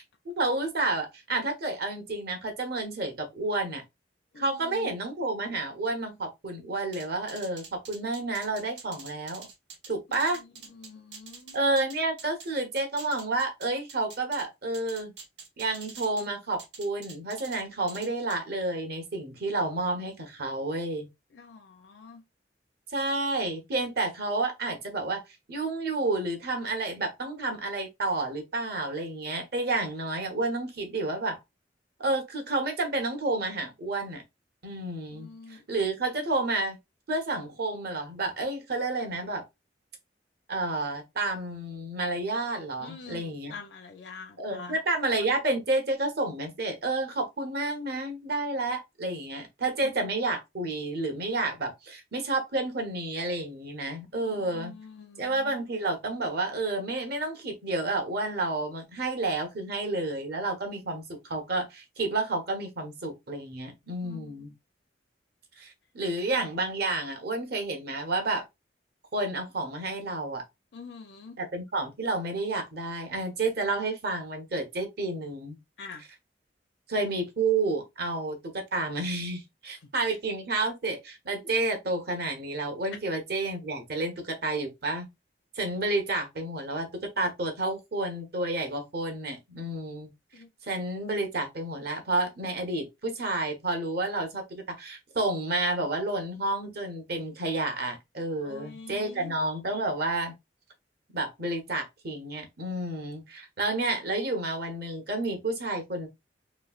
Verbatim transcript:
เขาอุตส่าห์แบบ อะ ถ้าเกิดเอาจริง ๆ นะ เขาจะเมินเฉยกับอ้วนน่ะ เขาก็ไม่เห็นต้องโทรมาหาอ้วน มาขอบคุณอ้วนเลยว่า "เออ ขอบคุณมากนะ เราได้ของแล้ว" ถูกเปล่า? อืม เออ เนี่ย ก็คือเจ๊ก็มองว่า เฮ้ย เขาก็แบบ เออ ยังโทรมาขอบคุณ เพราะฉะนั้นเขาไม่ได้ละเลยในสิ่งที่เรามอบให้กับเขาเว้ย อ๋อ ใช่ เพียงแต่เขาอะอาจจะแบบว่ายุ่งอยู่ หรือทำอะไรแบบต้องทำอะไรต่อหรือเปล่า อะไรอย่างเงี้ย แต่อย่างน้อยอะอ้วนต้องคิดดิว่าแบบ เออ คือเขาไม่จำเป็นต้องโทรมาหาอ้วนน่ะ อืม อืม หรือเขาจะโทรมาเพื่อสังคมอะเหรอ? แบบ เอ๊ย เขาเรียกอะไรนะ แบบ เอ่อ ตามมารยาทเหรอ? อืม อะไรอย่างเงี้ตย ามมารยาท เออ ถ้าตามมารยาทเป็นเจ๊ เจ๊ก็ส่งเมสเซจ "เออ ขอบคุณมากนะ ได้แล้ว" อะไรอย่างเงี้ย ถ้าเจ๊จะไม่อยากคุย หรือไม่อยากแบบ ไม่ชอบเพื่อนคนนี้ อะไรอย่างงี้นะ เออ อืเจ๊ว่าบางม ทีเราต้องแบบว่า เออ ไม่ ไม่ต้องคิดเยอะอะอ้วน เรา ม ให้แล้วคือให้เลย แล้วเราก็มีความสุข เขาก็คิดว่าเขาก็มีความสุข อะไรอย่างเงี้ย อือืม ม หรืออย่างบางอย่างอะ อ้วนเคยเห็นไหมว่าแบบคนเอาของมาให้เราอะ อือฮึ แต่เป็นของที่เราไม่ได้อยากได้ อา เจ๊จะเล่าให้ฟัง วันเกิดเจ๊ปีหนึ่ง อา เคยมีผู้เอาตุ๊กตา มา ให้ พาไปกินข้าวเสร็จ แล้วเจ๊อะโตขนาดนี้แล้ว อ้วนคิดว่าเจ๊ยังอยากจะเล่นตุ๊กตาอยู่เปล่า? ฉันบริจาคไปหมดแล้วอะ ตุ๊กตาตัวเท่าคน ตัวใหญ่กว่าคนน่ะ อืม ฉันบริจาคไปหมดแล้ว เพราะในอดีตผู้ชายพอรู้ว่าเราชอบตุ๊กตา ส่งมาแบบว่าล้นห้องจนเป็นขยะอะ เออ อุ๊เจ๊กับย น้องต้องแบบว่า แบบบริจาคทิ้งอะ อืม แล้วเนี่ย แล้วอยู่มาวันหนึ่งก็มีผู้ชายคน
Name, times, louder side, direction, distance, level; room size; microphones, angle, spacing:
voice 1, 0.4-3.8 4.4-9.5 9.9-10.4 11.5-15.1 15.6-21.1 22.9-25.2 25.5-31.4 32.0-34.2 34.6-36.8 37.1-39.5 40.5-43.5 44.4-54.7 55.2-64.5 65.6-68.4 69.1-70.4 71.4-75.6 76.9-78.4 78.7-85.1 85.6-90.1 90.6-100.3 101.1-106.1, right 2 dB, 60° right, 1.0 m, -30 dB
voice 2, 4.3-4.9 10.1-11.6 21.3-22.2 35.1-35.6 42.8-44.8 54.2-55.5 64.0-64.3 70.7-71.4 75.8-76.0 80.0-80.2 90.3-90.5 98.4-99.4, left 4 dB, 70° left, 0.5 m, -46 dB
sound 1, 6.9-12.5 12.8-14.4 14.7-16.3 16.6-17.6 17.9-18.4, right 5 dB, 90° right, 1.0 m, -46 dB
3.1 x 3.0 x 2.4 m
head